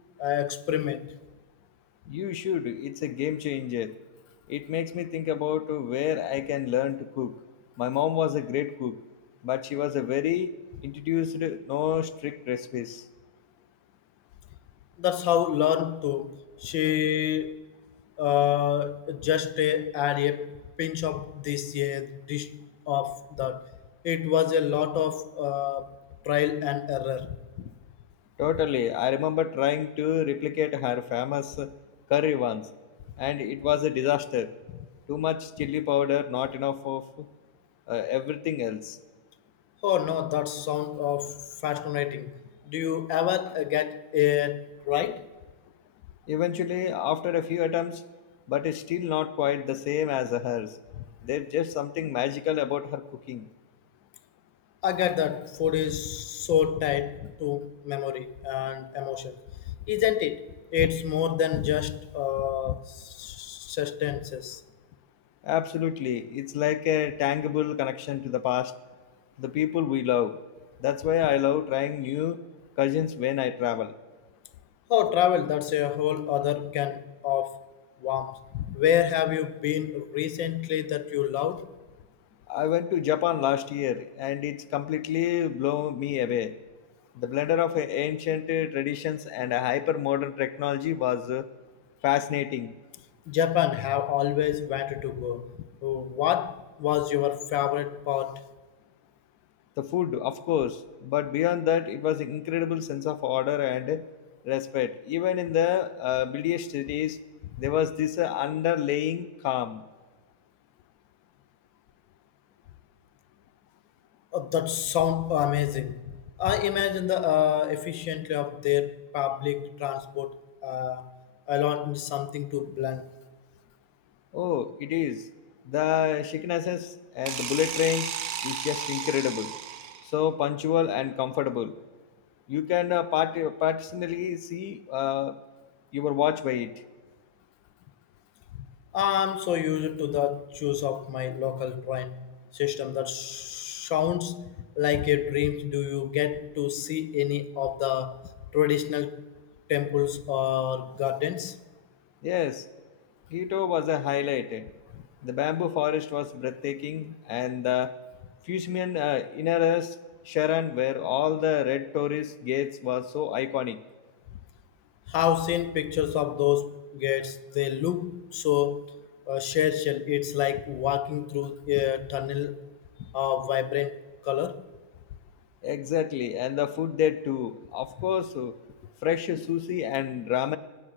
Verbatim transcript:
uh, experiment. You should. It's a game changer. It makes me think about where I can learn to cook. My mom was a great cook, but she was a very introduced no strict recipes. That's how learn to. She uh, just uh, add a pinch of this a dish of that. It was a lot of uh, trial and error. Totally. I remember trying to replicate her famous curry once, and it was a disaster. Too much chili powder, not enough of uh, everything else. Oh no, that sound of fascinating. Do you ever uh, get it right? Eventually, after a few attempts, but it's still not quite the same as hers. There's just something magical about her cooking. I get that food is so tied to memory and emotion, isn't it? It's more than just uh, sustenance. Absolutely. It's like a tangible connection to the past, to the people we love. That's why I love trying new cuisines when I travel. Oh, travel, that's a whole other can of worms. Where have you been recently that you loved? I went to Japan last year and it's completely blown me away. The blender of ancient traditions and hyper modern technology was uh, fascinating. Japan have always wanted to go. Oh, what was your favorite part? The food, of course, but beyond that, it was an incredible sense of order and respect. Even in the uh, busiest cities, there was this uh, underlying calm. Uh, that sound amazing. I imagine the uh, efficiency of their public transport uh, alone is something to blend. Oh, it is. The Shikinases and the bullet trains is just incredible. So punctual and comfortable. You can uh, part- partially see uh, your watch by it. I'm so used to the choose of my local train system that sounds like a dream. Do you get to see any of the traditional temples or gardens? Yes, Quito was a highlight. The bamboo forest was breathtaking, and the Fusian uh, Inaras Sharon, where all the red tourist gates was so iconic. Have seen pictures of those gates. They look so uh, shell. It's like walking through a tunnel of vibrant color. Exactly, and the food there too. Of course, uh, fresh sushi and ramen.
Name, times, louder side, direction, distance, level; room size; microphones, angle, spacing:
voice 1, 0.2-1.1 15.0-17.6 18.2-23.7 24.0-25.9 26.2-27.7 39.8-42.4 42.7-45.3 54.8-59.4 59.7-64.6 74.9-77.6 78.0-81.7 93.3-95.5 95.8-98.5 107.6-107.7 114.3-116.1 116.4-120.3 120.6-121.1 121.5-123.1 138.9-142.3 142.5-148.2 148.5-149.2 149.7-151.6 165.1-168.8 169.3-172.6 173.1-174.0 174.2-174.6, left 11 dB, 70° left, 1.3 m, -27 dB
voice 2, 2.1-3.9 4.5-7.3 7.8-9.0 9.4-10.5 10.8-13.0 28.4-31.7 32.1-32.6 33.2-34.5 35.1-37.3 37.9-39.0 46.3-48.0 48.5-50.7 51.2-53.5 65.4-68.7 69.4-70.4 70.8-72.4 72.8-73.9 82.5-86.5 87.2-91.5 92.0-92.7 99.8-104.0 104.4-107.2 107.6-109.8 124.3-125.3 125.7-128.1 128.4-129.5 130.0-131.8 132.5-135.4 135.9-136.7 152.2-152.7 153.3-154.7 155.2-157.9 158.5-160.0 160.3-163.8 175.6-178.5 179.0-180.6, left 11 dB, 85° left, 0.8 m, -27 dB
sound 1, 127.3-130.2, right 9 dB, 60° right, 1.5 m, -33 dB
23.5 x 9.7 x 6.3 m
omnidirectional pair, 2.4 m